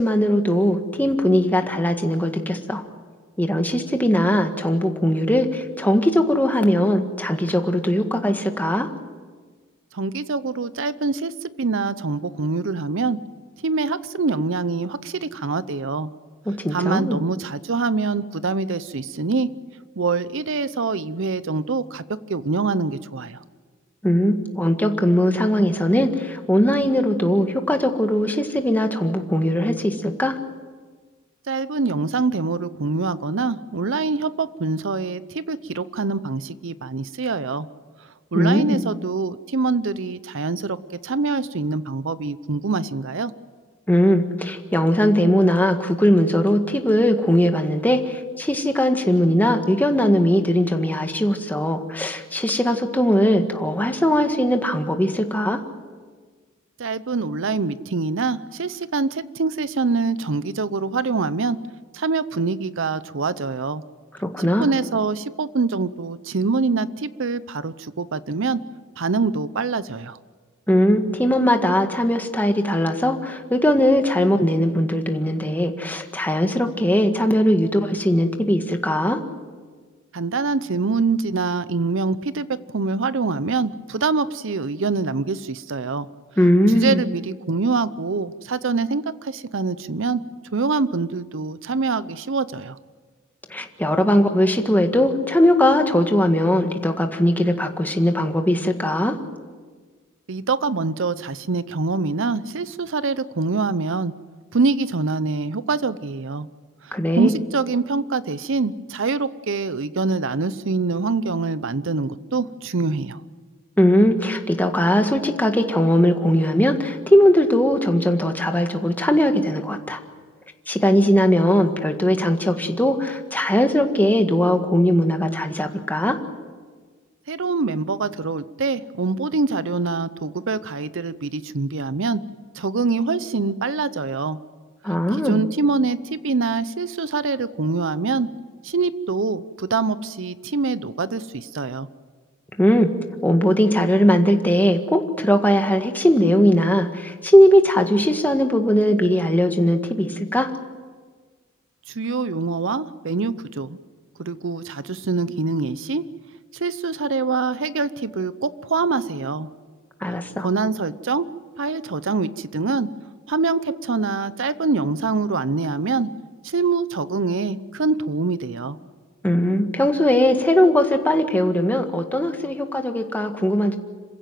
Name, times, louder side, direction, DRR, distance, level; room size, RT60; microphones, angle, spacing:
voice 1, 0.0-2.8 3.4-8.9 16.5-17.2 24.0-30.4 38.3-38.8 43.9-55.6 64.2-64.7 70.7-79.2 86.4-87.0 93.5-99.2 106.9-107.3 113.8-120.0 120.7-126.2 134.8-135.4 142.6-142.9 143.2-150.5 160.0-160.5 169.2-173.8, equal, 10° left, 5 dB, 1.7 m, -19 dB
voice 2, 9.9-11.3 11.6-13.2 13.6-16.1 16.7-19.5 20.0-22.0 22.3-23.4 31.5-37.7 38.3-40.8 41.0-43.3 56.8-61.6 61.9-63.8 64.6-68.6 69.0-70.2 80.1-82.5 82.7-86.1 86.7-90.2 90.5-92.8 100.3-104.1 104.5-106.5 106.8-113.2 127.3-132.2 132.5-134.4 135.2-138.3 138.6-141.9 151.9-153.8 154.2-156.0 156.5-159.5 160.4-161.2 161.6-162.9 163.3-166.1 166.4-168.8, right 4 dB, 65° right, 16 dB, 0.7 m, -24 dB
27.0 x 16.0 x 9.3 m, 1.5 s
head